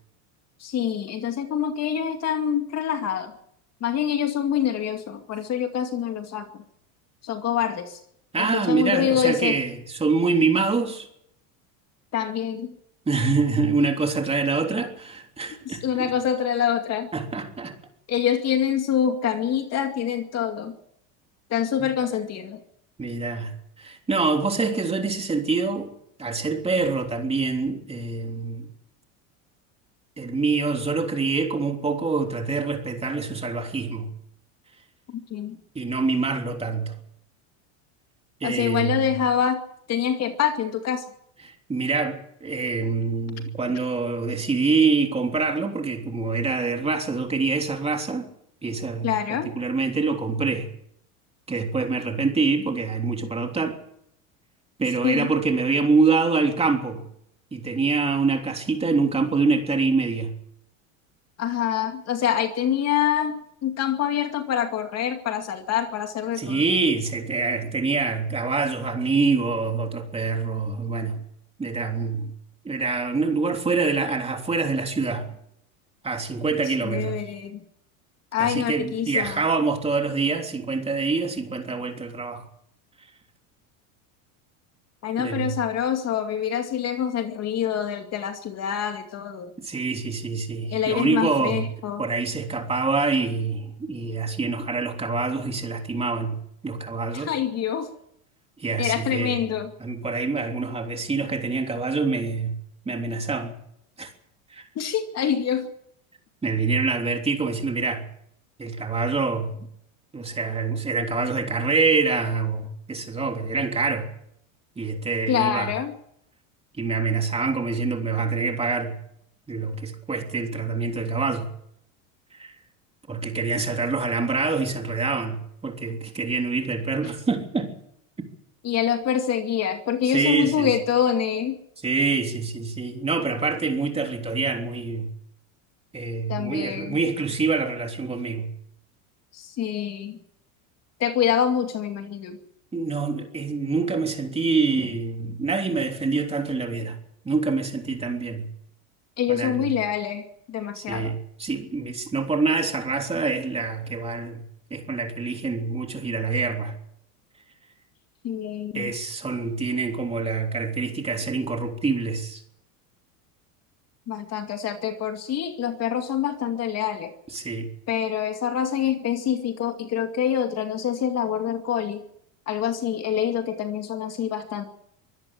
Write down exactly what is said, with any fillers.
Sí, entonces como que ellos están relajados. Más bien ellos son muy nerviosos, por eso yo casi no los saco. Son cobardes. Ah, Escuchan un mirá, o ruido y sea se que son muy mimados, también una cosa trae la otra. una cosa tras la otra. Ellos tienen sus camitas, tienen todo. Están súper consentidos. Mirá. No, vos sabés que yo en ese sentido, al ser perro también, eh, el mío, yo lo crié como un poco, traté de respetarle su salvajismo Ok. y no mimarlo tanto. O sea, igual lo Eh, dejabas, tenías que patio en tu casa. Mirá, eh, cuando decidí comprarlo, porque como era de raza, yo quería esa raza, y esa Claro. particularmente lo compré, que después me arrepentí porque hay mucho para adoptar, pero era Sí. porque me había mudado al campo y tenía una casita en un campo de una hectárea y media. Ajá. O sea, ahí tenía un campo abierto para correr, para saltar, para hacer de todo. Sí, se te- tenía caballos, amigos, otros perros, bueno, era, un- era un lugar fuera de la- a las afueras de la ciudad, a cincuenta kilómetros. Chévere. Ay, Así no, que riquísimo. viajábamos todos los días, cincuenta de ida, cincuenta de vuelta al trabajo. Ay, no, pero es Eh, sabroso vivir así lejos del ruido, del- de, la ciudad, de todo. sí, sí, sí, sí. El Lo aire es más único, por fresco. ahí se escapaba y, y hacía enojar a los caballos y se lastimaban los caballos. Ay, Dios, Y era así que tremendo. por ahí algunos vecinos que tenían caballos me, me amenazaban. Ay, Dios. Me vinieron a advertir como diciendo, mira, el caballo, o sea, eran caballos de carrera, o qué sé yo, que eran caros. Y este iba, Claro. y me amenazaban como diciendo, me vas a tener que pagar lo que cueste el tratamiento del caballo, porque querían saltar los alambrados y se enredaban, porque querían huir del perro. Y él los perseguía, porque ellos son Sí, muy sí, sí, juguetones sí, sí, sí, sí. No, pero aparte muy territorial, muy, eh, muy, muy también. exclusiva la relación conmigo. Sí. Te cuidaba mucho, me imagino. No, eh, nunca me sentí, nadie me defendió tanto en la vida, nunca me sentí tan bien con Ellos son muy alguien. leales, demasiado. Sí, sí, mis- no por nada esa raza es la que van, es con la que eligen muchos ir a la guerra. Sí. Es, son, tienen como la característica de ser incorruptibles. Bastante. O sea, de por sí los perros son bastante leales. Sí, Pero esa raza en específico, y creo que hay otra, no sé si es la Border Collie, algo así, he leído que también son así bastante.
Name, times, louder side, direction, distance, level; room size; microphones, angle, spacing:
voice 1, 0.6-3.3 3.8-6.6 7.2-8.0 8.4-9.6 12.1-12.7 15.7-17.1 18.1-20.7 21.5-22.6 35.1-35.6 38.4-39.6 39.9-41.0 49.0-49.5 55.0-55.3 61.4-66.6 76.7-77.6 78.3-79.4 85.0-89.5 90.7-92.0 97.1-97.9 98.8-99.7 104.8-105.7 115.3-115.9 128.6-131.6 136.3-137.0 139.3-140.2 141.0-142.4 149.2-151.1 158.2-159.0 164.1-167.1 167.9-172.0 172.5-174.6, left 9 dB, 35° left, 2.3 m, -26 dB
voice 2, 8.3-11.1 13.1-16.1 17.1-17.8 23.0-25.9 26.2-28.7 30.2-34.1 35.7-37.0 38.4-39.1 41.4-48.3 48.6-50.7 51.5-53.8 54.8-57.0 57.5-60.4 66.3-71.2 71.6-72.3 72.6-75.3 76.0-77.2 78.4-82.5 85.2-85.5 89.6-91.7 92.0-97.3 98.6-99.4 99.8-102.6 102.8-103.6 104.0-104.1 104.5-104.6 106.4-108.1 108.6-109.6 110.1-114.1 114.8-115.7 116.8-119.0 119.5-121.5 122.3-122.5 123.1-127.7 128.2-128.3 130.1-130.7 131.8-135.1 135.9-138.5 142.7-147.0 147.2-148.5 149.3-149.7 150.7-154.4 154.7-156.8 158.7-162.4 167.3-167.7, right 4 dB, 15° right, 3.4 m, -25 dB
24.5 x 16.5 x 7.4 m
supercardioid pair, 135°, 42 cm